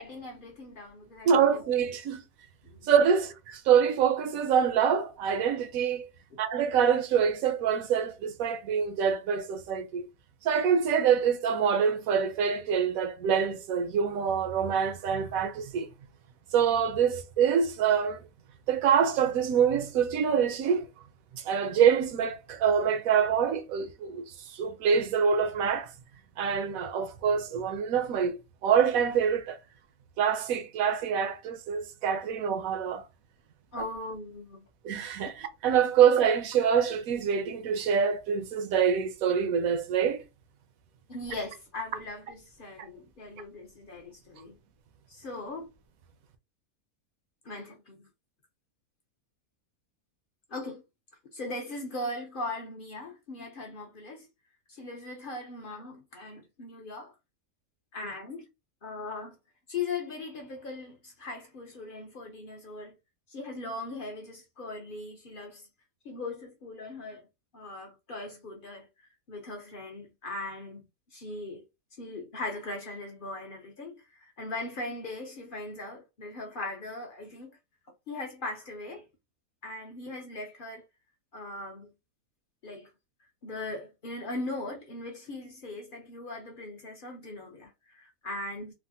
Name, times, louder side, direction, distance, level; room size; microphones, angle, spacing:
voice 1, 0.0-1.7 2.6-2.8 33.7-34.7 41.1-44.6 45.1-45.7 47.4-48.1 50.5-50.8 51.3-54.3 54.7-57.1 57.9-58.5 58.8-59.3 59.7-62.9 63.3-65.7 66.0-67.3 67.5-68.9 69.3-70.8 71.1-71.6 72.0-77.5 78.1-79.0 79.6-80.8 81.3-81.9 82.6-82.9 83.4-88.7, left 2 dB, 45° left, 0.7 m, -39 dB
voice 2, 1.2-2.2 2.8-6.1 6.4-10.1 10.4-15.9 16.5-18.3 18.7-20.9 21.3-25.9 26.4-29.6 30.2-33.0 34.8-40.2, right 7 dB, 70° right, 1.0 m, -25 dB
3.3 x 2.1 x 2.7 m
omnidirectional pair, 1.6 m